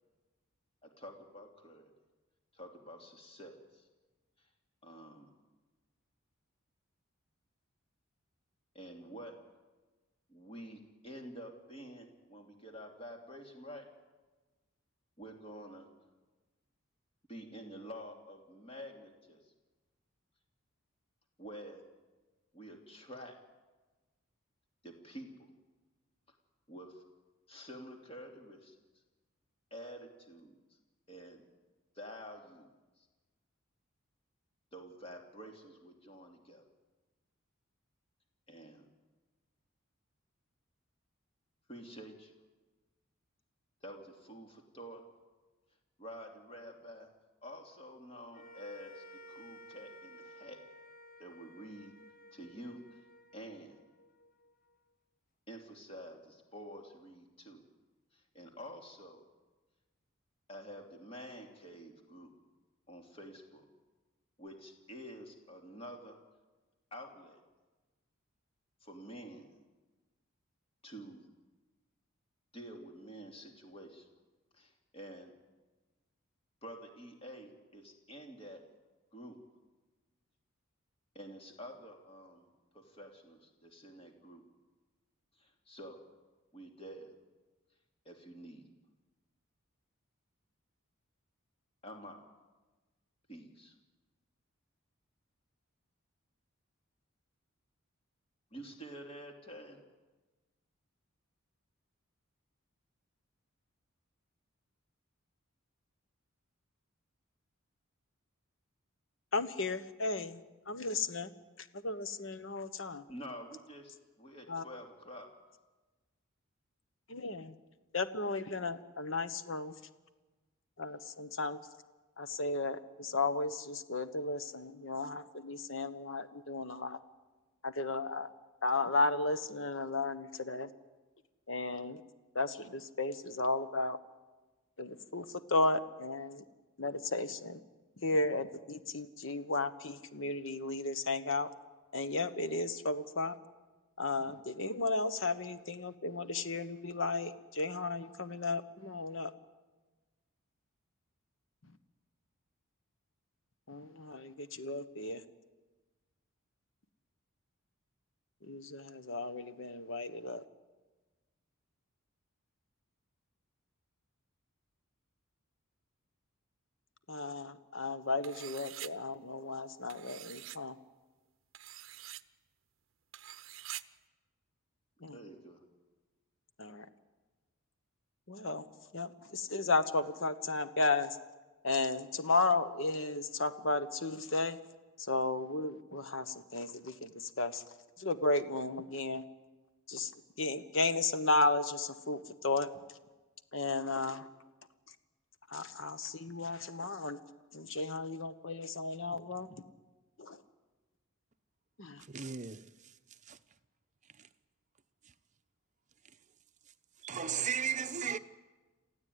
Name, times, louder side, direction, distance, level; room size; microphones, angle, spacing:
voice 1, 0.8-1.9 2.5-3.9 4.4-4.5 4.8-5.3 8.7-9.3 10.3-13.9 15.2-15.9 17.3-19.5 21.4-21.8 22.5-23.4 24.8-25.5 26.7-27.0 27.5-28.7 29.7-30.6 31.1-31.4 31.9-32.7 33.0-33.1 34.7-36.6 38.5-38.8 41.7-42.3 43.8-45.0 46.0-47.1 47.4-50.6 51.2-51.9 52.3-53.0 53.3-53.8 55.5-57.6 58.1-59.3 60.5-62.3 62.9-63.6 64.4-66.2 66.9-67.4 68.8-69.6 70.8-71.3 72.5-74.1 74.5-75.3 76.6-78.6 79.1-79.4 81.1-82.5 82.7-84.4 85.3-86.0 86.5-87.1 88.0-88.6 91.8-92.2 93.3-93.7 98.5-99.8 113.1-115.3 175.1-175.6, equal, 25° left, 2.9 m, -49 dB
sound 1, 48.3-54.8, equal, 45° left, 1.2 m, -55 dB
voice 2, 109.3-110.4 110.7-111.3 111.6-113.0 114.5-114.6 117.1-117.5 117.9-119.7 120.8-121.6 122.2-127.0 127.6-128.3 128.6-130.7 131.5-132.0 132.3-134.0 134.8-136.4 136.8-137.6 138.0-141.5 141.9-143.4 144.0-149.3 153.7-155.2 158.4-160.4 167.1-170.7 175.0-175.2 176.6-176.9 178.3-178.6 178.9-181.2 181.6-184.6 185.0-187.6 188.0-189.2 189.9-190.1 190.4-192.7 193.5-194.3 195.5-197.2 197.5-199.6 200.2-200.4 201.8-202.1, left 3 dB, 60° left, 1.2 m, -34 dB
sound 2, 168.2-168.9 169.9-170.6 171.5-172.2 173.1-173.8, right 14 dB, 65° right, 0.7 m, -46 dB
voice 3, 202.0-203.4 204.1-204.3 206.0-206.2 207.0-208.2, right 8 dB, 35° right, 0.8 m, -37 dB
27.5 x 15.0 x 9.5 m
head